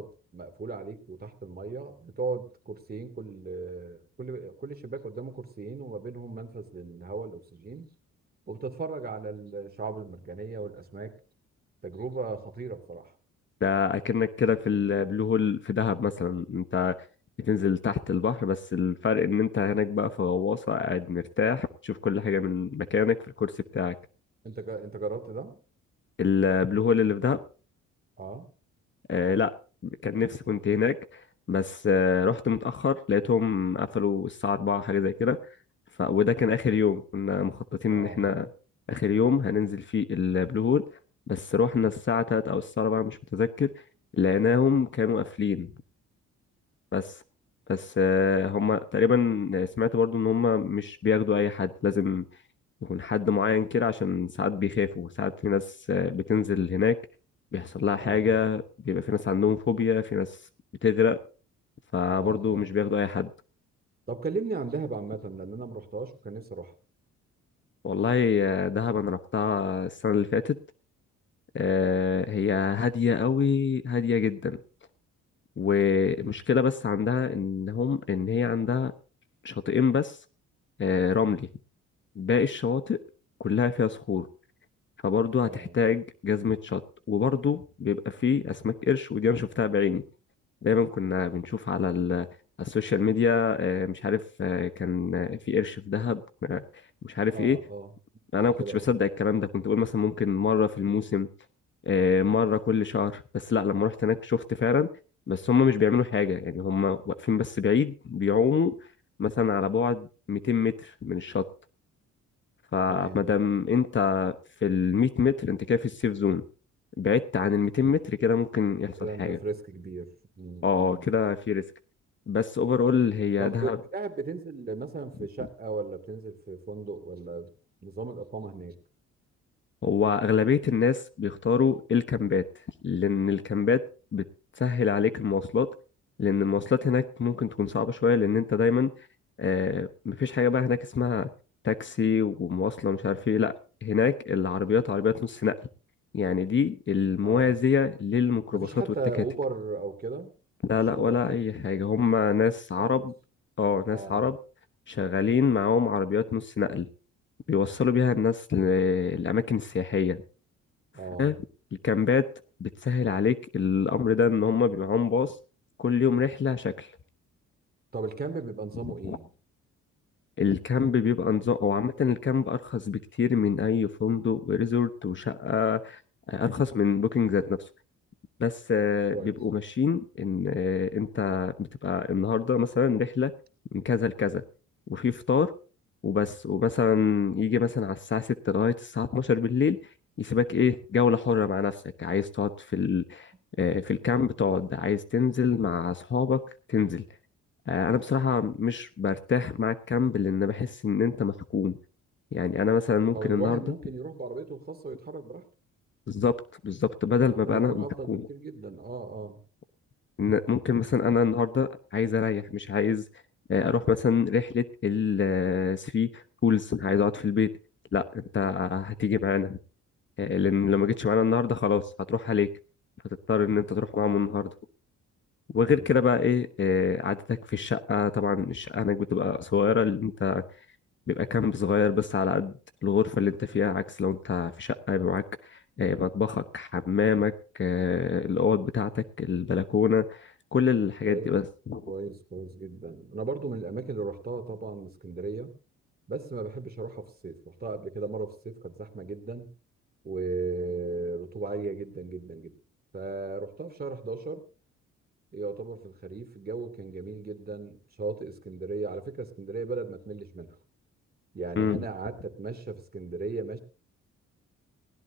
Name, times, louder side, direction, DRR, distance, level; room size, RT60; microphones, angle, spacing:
voice 1, 0.0-7.9 8.5-11.1 11.8-13.1 24.4-25.5 28.2-28.5 37.9-38.3 58.0-58.3 62.1-62.6 64.1-66.7 76.2-76.4 85.4-85.7 97.3-97.9 98.4-98.9 112.9-113.3 119.0-120.1 120.4-121.1 123.4-127.5 127.8-128.8 147.2-147.5 148.5-150.3 150.7-151.4 152.8-153.1 153.9-154.3 160.9-161.4 167.9-169.3 179.1-179.4 203.1-205.4 207.2-209.4 225.6-225.9 241.0-241.3 241.9-245.5 246.1-249.5 250.0-252.5 252.9-254.4 255.3-260.5 261.3-263.6, right 4 dB, 30° right, 7 dB, 2.7 m, -36 dB
voice 2, 13.6-17.0 17.4-23.9 26.2-27.4 29.1-29.5 30.0-35.4 36.0-38.5 38.9-40.8 41.3-43.7 44.2-45.7 46.9-47.2 47.7-52.2 52.8-57.0 57.5-60.4 60.8-61.2 61.9-63.3 67.8-70.6 71.5-74.6 75.6-78.9 79.4-80.2 80.8-81.5 82.2-83.0 83.4-84.3 85.0-86.8 87.1-90.0 90.6-92.3 92.6-96.6 97.0-97.6 98.3-101.3 101.9-104.9 105.3-108.7 109.2-111.4 112.7-114.3 114.6-116.4 117.0-118.9 119.2-119.4 120.6-121.6 122.3-123.8 129.8-132.4 132.8-133.8 134.1-134.2 134.6-135.7 136.2-138.9 139.4-141.3 141.6-143.5 143.8-145.5 146.1-148.7 150.7-153.1 153.6-154.4 154.9-156.9 157.5-160.2 161.2-161.3 161.8-162.2 162.6-165.3 165.8-166.9 169.0-169.2 170.4-176.0 176.3-177.6 178.4-183.3 183.7-184.4 184.9-185.5 186.0-189.8 190.2-193.3 193.6-196.4 196.7-197.0 197.7-201.8 202.3-203.6 206.1-206.3 206.6-208.3 210.2-213.0 213.5-217.5 217.9-219.6 220.2-221.8 222.1-222.5 223.3-224.5 225.5-230.4 231.1-232.5 232.8-235.2 235.5-241.8 261.6-261.8, left 6 dB, 40° left, 12 dB, 1.0 m, -25 dB
19.0 x 16.5 x 2.8 m, 0.34 s
cardioid pair, 90°, 30 cm